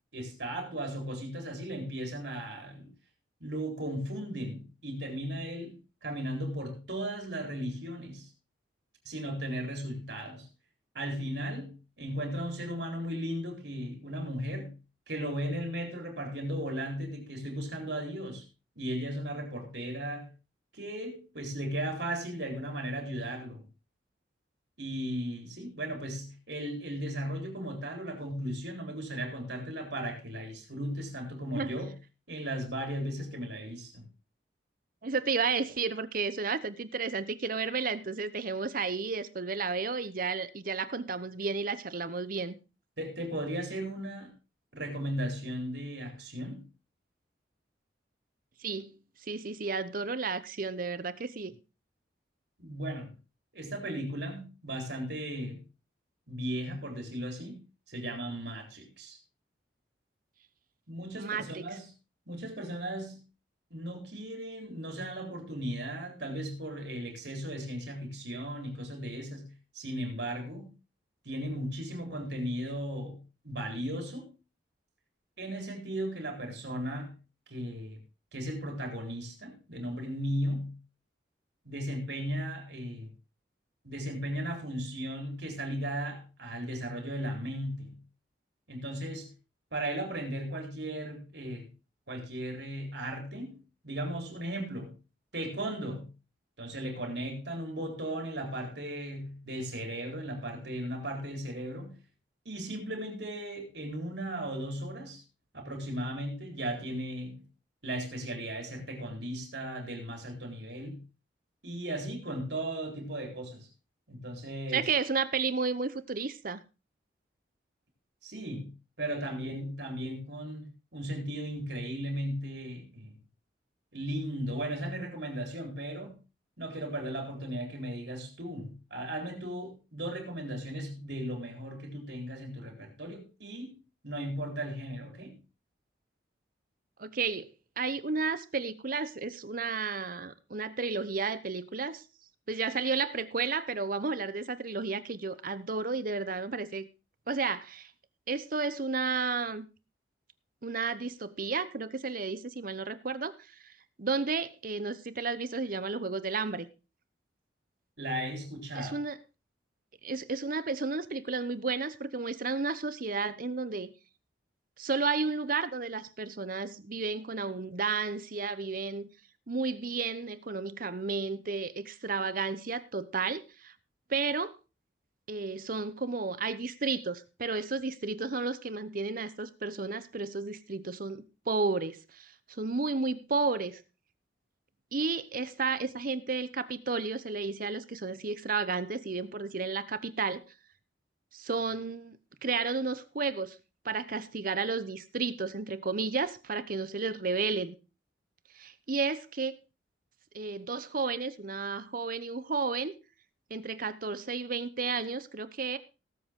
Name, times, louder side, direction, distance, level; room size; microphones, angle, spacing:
voice 1, 0.1-2.9 3.4-8.3 9.0-10.5 10.9-14.7 15.1-18.4 18.8-20.3 20.7-23.7 24.8-31.9 32.3-34.1 43.0-44.3 44.7-46.7 52.6-53.1 53.5-55.6 56.3-59.2 60.9-61.9 62.3-63.2 63.7-70.7 71.2-74.3 75.4-77.1 77.5-78.0 78.3-80.8 81.6-83.1 83.8-88.0 88.7-89.3 89.7-91.7 92.1-94.9 95.3-96.1 96.6-102.0 102.4-105.2 105.5-107.5 107.8-111.0 111.6-113.7 114.1-114.9 118.2-123.1 123.9-126.2 126.6-133.8 134.0-135.4 158.0-159.0, right 1 dB, 65° right, 4.1 m, -36 dB
voice 2, 35.0-42.5 48.6-48.9 49.2-51.6 61.2-61.7 114.7-116.6 137.0-142.0 142.5-146.9 147.3-147.9 148.3-149.7 150.6-153.3 153.6-153.7 154.0-156.7 158.7-159.2 160.0-163.9 164.8-169.1 169.5-173.7 174.1-174.6 175.3-183.8 184.9-190.4 191.3-192.2 192.4-193.6 193.8-197.8 198.5-199.6 200.3-202.9 203.5-205.8, right 4 dB, 50° right, 0.8 m, -32 dB
18.5 x 7.9 x 3.7 m
head